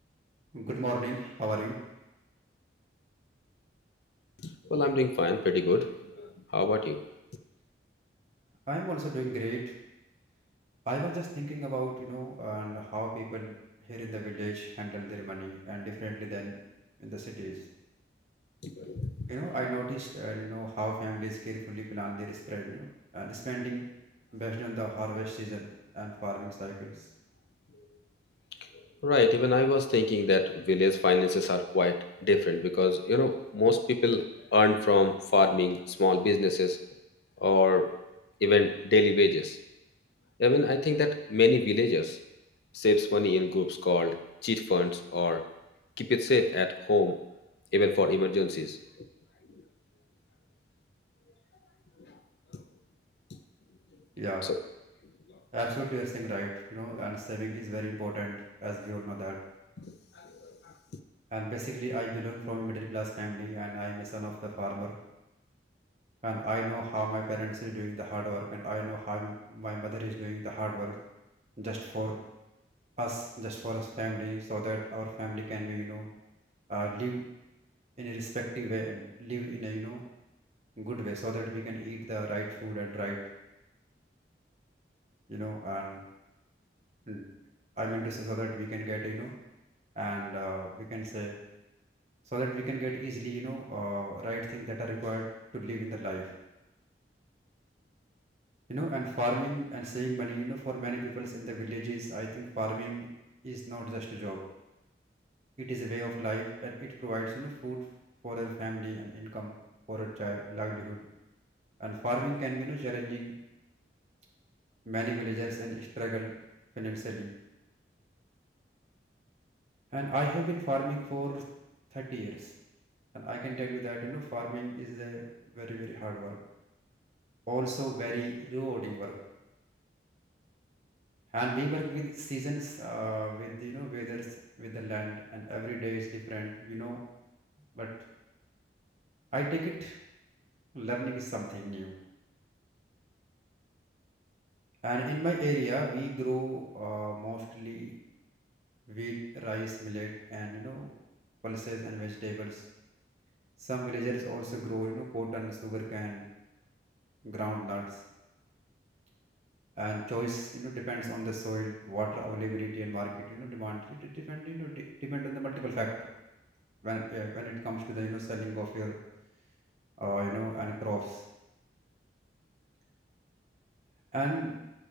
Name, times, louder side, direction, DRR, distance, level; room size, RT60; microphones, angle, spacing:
voice 1, 0.5-1.8 8.7-9.6 10.9-13.5 13.8-16.5 17.0-17.6 19.3-22.9 23.1-23.8 24.3-25.7 25.9-27.1 54.2-54.5 55.5-59.4 61.3-64.9 66.2-70.9 71.6-72.2 73.0-76.1 76.7-77.2 78.0-80.0 80.8-83.2 85.3-86.0 87.1-87.2 87.8-89.3 89.9-91.3 92.3-96.3 98.7-103.1 103.4-104.4 105.6-107.8 108.2-109.5 109.9-111.0 111.8-113.3 114.8-116.3 116.8-117.3 119.9-121.4 121.9-122.5 123.1-125.2 125.5-126.4 127.5-129.1 131.3-134.2 134.6-137.0 137.7-137.9 139.3-140.0 140.7-141.9 144.8-147.9 148.9-150.9 151.4-152.6 153.6-156.2 157.2-158.0 159.8-165.9 166.8-168.9 170.0-171.2 174.1-174.5, right 1 dB, 40° right, -2 dB, 1.6 m, -35 dB
voice 2, 4.7-5.9 6.2-6.3 6.5-7.0 18.8-19.3 29.0-34.2 34.5-36.8 37.4-37.9 38.4-39.6 40.4-42.2 42.7-45.5 46.0-47.2 47.7-48.8 54.5-54.6 56.9-57.0 60.4-60.5, left 3 dB, 70° left, 9 dB, 0.6 m, -25 dB
9.6 x 4.8 x 4.9 m, 0.94 s
head